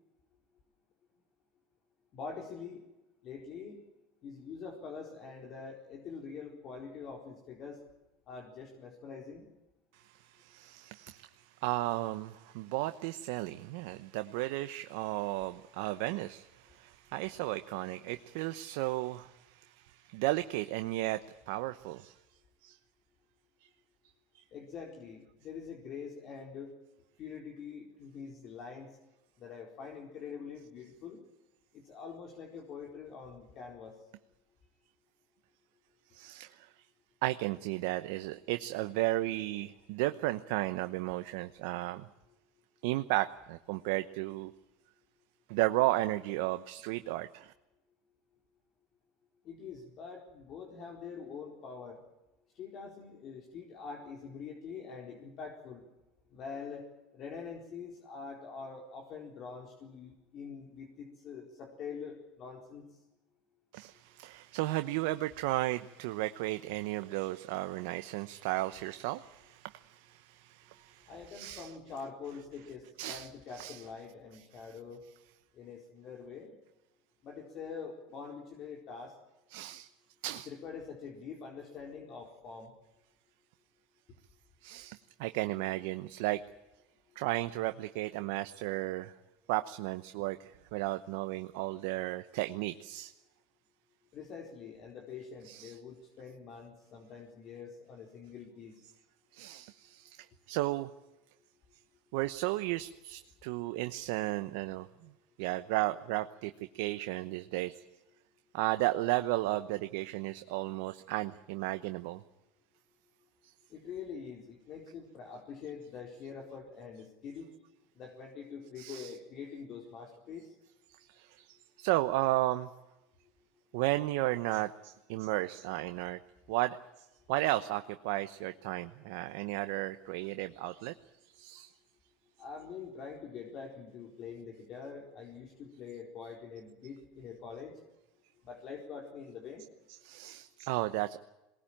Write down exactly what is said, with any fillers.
Botticelli lately, his use of colors and the ethereal quality of his figures are just mesmerizing. Um, Botticelli, yeah, the British of uh, Venice. Ah, it's so iconic. It feels so delicate and yet powerful. Exactly, there is a grace and fluidity to his lines that I find incredibly beautiful. It's almost like a poetry on canvas. I can see that is it's a very different kind of emotions um, impact compared to the raw energy of street art. It is, but both have their own power. Street art is, uh, street art is immediately and impactful, while Renaissance art are often drawn to in with its uh, subtle nonsense. So, have you ever tried to recreate any of those uh, Renaissance styles yourself? I have done some charcoal sketches trying to capture light and shadow in a similar way, but it's a monumental task. It's required such a deep understanding of form. I can imagine it's like trying to replicate a master craftsman's work without knowing all their techniques. Precisely, and the patience, they would spend months, sometimes years, on a single piece. So, we're so used to instant, you know, yeah, gra- gratification these days. Uh, that level of dedication is almost unimaginable. It really is. It makes you pr- appreciate the sheer effort and skill that went into create- creating those masterpieces. So, um, when you're not immersed uh, in art, what what else occupies your time? Uh, any other creative outlet? I've been trying to get back into playing the guitar. I used to play a quite in a bit in a college, but life got me in the way. Oh, that's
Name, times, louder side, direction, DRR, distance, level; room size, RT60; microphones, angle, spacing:
voice 1, 2.1-2.8 3.2-3.8 4.2-7.8 8.3-9.4 24.5-26.7 27.2-29.0 29.4-31.2 31.7-34.0 49.4-52.0 52.5-55.9 56.3-56.9 57.1-62.8 71.1-75.0 75.5-76.5 77.2-79.1 80.5-82.7 94.1-98.9 113.7-117.5 117.9-120.5 132.4-137.8 138.4-139.7, left 6 dB, 45° left, 1 dB, 4.2 m, -45 dB
voice 2, 10.3-11.3 11.6-19.8 20.1-22.1 22.6-22.8 24.3-24.4 36.1-36.7 37.2-42.0 42.8-44.5 45.5-47.5 63.7-71.7 73.0-73.3 73.6-73.8 79.5-79.9 80.2-80.5 84.6-86.4 87.2-89.1 89.5-93.1 95.4-95.7 99.3-100.9 102.1-104.9 105.4-107.8 108.5-112.2 118.8-119.1 121.1-122.7 123.7-126.2 126.5-126.8 127.3-130.9 131.3-131.7 140.0-141.2, right 18 dB, 70° right, 10 dB, 0.9 m, -34 dB
22.0 x 19.5 x 8.9 m, 0.99 s
supercardioid pair, 105°, 0 cm